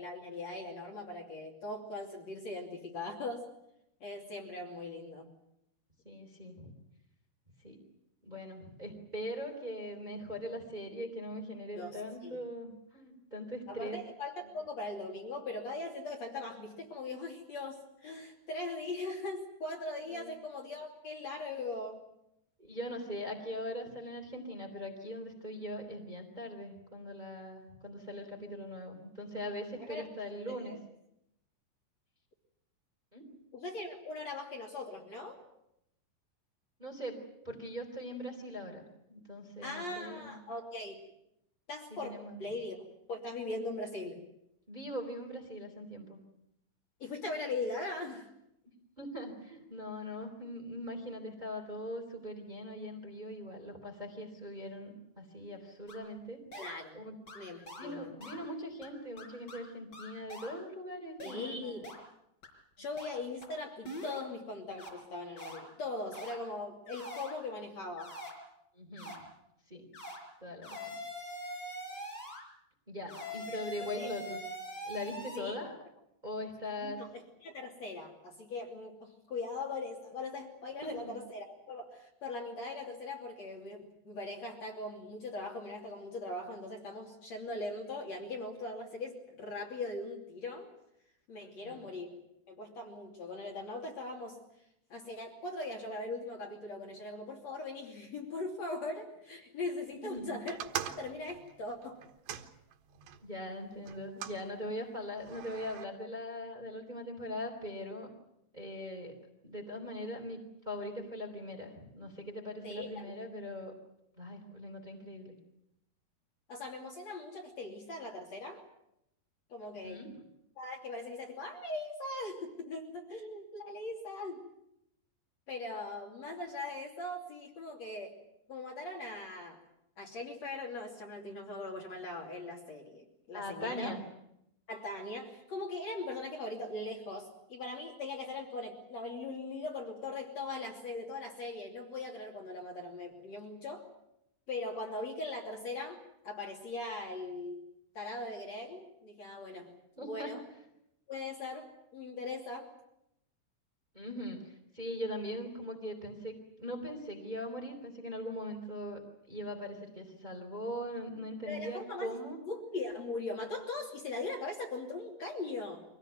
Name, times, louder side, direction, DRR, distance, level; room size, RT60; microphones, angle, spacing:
voice 1, 0.0-3.5 4.0-5.3 11.8-11.9 12.2-12.4 13.7-22.0 29.9-30.1 30.5-30.8 33.5-35.4 39.6-41.0 41.7-42.8 43.1-44.2 47.0-48.3 56.5-57.0 57.3-58.1 61.2-61.9 62.8-68.1 73.5-74.1 75.3-75.6 76.8-90.7 91.3-92.1 92.5-94.4 94.9-100.6 100.9-102.0 112.6-113.1 116.5-118.6 119.5-120.0 120.6-124.4 125.5-128.2 128.5-129.6 130.0-134.0 134.7-143.9 144.5-147.6 148.0-149.7 150.0-150.4 151.1-152.7 161.5-162.2 162.5-165.8, left 2 dB, 45° left, 0 dB, 3.7 m, -40 dB
voice 2, 6.1-6.7 7.6-7.8 8.2-14.0 20.1-20.3 22.6-30.8 33.1-33.3 36.8-38.8 39.1-40.4 41.9-42.4 44.7-46.2 49.0-56.4 56.9-57.2 57.8-61.7 68.7-69.2 69.7-69.9 70.4-71.0 72.9-74.4 74.8-75.7 76.2-77.0 80.8-81.2 91.4-91.9 99.9-100.3 103.2-108.1 108.5-109.2 109.4-110.4 110.7-113.7 114.2-115.3 119.8-120.1 133.3-134.0 150.0-150.3 153.9-162.4, equal, 10° right, 2 dB, 3.3 m, -41 dB
sound 1, 55.9-56.0 56.5-56.8 57.3-57.4 57.7-57.9 58.2-58.4 58.8-58.9 59.2-59.6 59.9-60.5 61.2-61.4 61.8-62.0 62.4-62.5 63.0-63.1 63.4-63.5 63.9-64.2 64.8-64.9 65.4-65.6 66.1-66.4 66.9-67.3 68.0-68.3 69.0-69.2 69.9-70.2 70.6-72.4 73.1-75.4, equal, 25° left, 5.0 m, -43 dB
sound 2, 100.5-103.2 103.9-104.4 105.2-105.9, right 10 dB, 90° right, 3.4 m, -42 dB
24.5 x 18.0 x 9.4 m, 0.81 s
omnidirectional pair, 4.6 m